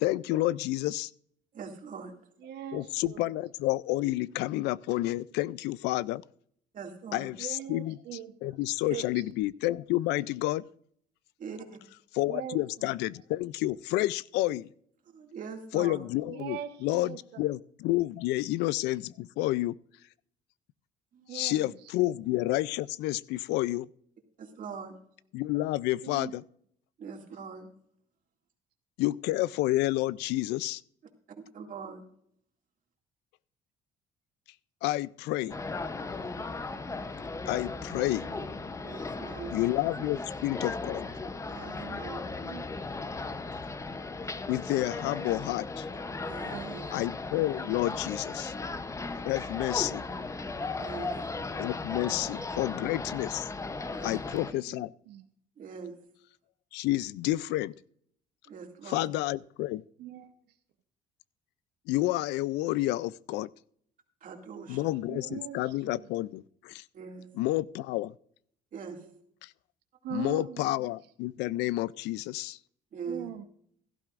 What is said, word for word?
Thank you, Lord Jesus. Yes, Lord. For supernatural oil coming upon you. Thank you, Father. Yes, Lord. I have seen it, and so shall it be. Thank you, mighty God, for what you have started. Thank you. Fresh oil yes, for your glory. Lord, you have proved your innocence before you. She have proved your righteousness before you. Yes, Lord. You love your Father. Yes, Lord. You care for her, Lord Jesus. Thank you, Lord. I pray. I pray. You love your Spirit of God with a humble heart. I pray, Lord Jesus, have mercy. Have mercy for greatness. I prophesy. Yes. She is different. Yes, Father, I pray. Yes. You are a warrior of God. More grace is coming upon you. Yes. More power. Yes. More power in the name of Jesus. Yes.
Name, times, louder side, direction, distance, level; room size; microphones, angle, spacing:
voice 1, 0.0-1.1 2.7-6.2 7.1-8.0 8.4-10.6 12.2-14.7 15.7-19.7 21.3-23.8 25.3-26.4 29.0-30.8 34.8-35.6 37.5-38.2 39.5-41.1 44.5-45.9 46.9-48.5 49.2-50.0 51.6-53.5 54.0-54.9 56.7-57.7 58.9-59.8 61.9-63.5 64.7-66.8 67.3-68.1 69.4-69.5 70.1-72.6, left 17 dB, 90° left, 0.4 m, -30 dB
voice 2, 1.5-2.2 6.7-7.3 8.9-9.0 11.4-11.7 15.1-16.0 21.1-21.3 24.4-25.0 27.0-27.7 31.5-32.0 38.8-39.6 41.4-42.3 46.2-46.9 50.7-51.1 53.9-54.1 55.6-56.0 58.5-59.1 64.2-64.8 66.9-67.3 68.7-69.1 72.9-73.3, right 6 dB, 50° right, 2.3 m, -42 dB
voice 3, 2.4-3.3 7.4-8.6 9.1-9.2 12.3-13.0 16.2-17.5 21.3-21.9 26.0-26.4 38.2-38.5 40.0-40.2 41.7-42.0 42.4-42.6 46.4-46.8 48.4-48.5 51.1-51.3 54.6-55.2 58.7-58.9 60.0-60.3 64.5-66.1 67.2-67.4 69.0-69.2 70.0-70.9 73.1-73.5, right 10 dB, 80° right, 1.1 m, -43 dB
sound 1, 35.4-36.2 36.4-36.6 36.9-37.2 37.5-37.7 38.0-38.6 39.0-39.2 39.5-39.7 40.0-40.7 40.9-42.7 42.9-43.1, left 4 dB, 60° left, 2.2 m, -53 dB
sound 2, 35.5-54.5, left 3 dB, 20° left, 0.7 m, -37 dB
16.0 x 12.0 x 2.5 m
cardioid pair, 110°, 17 cm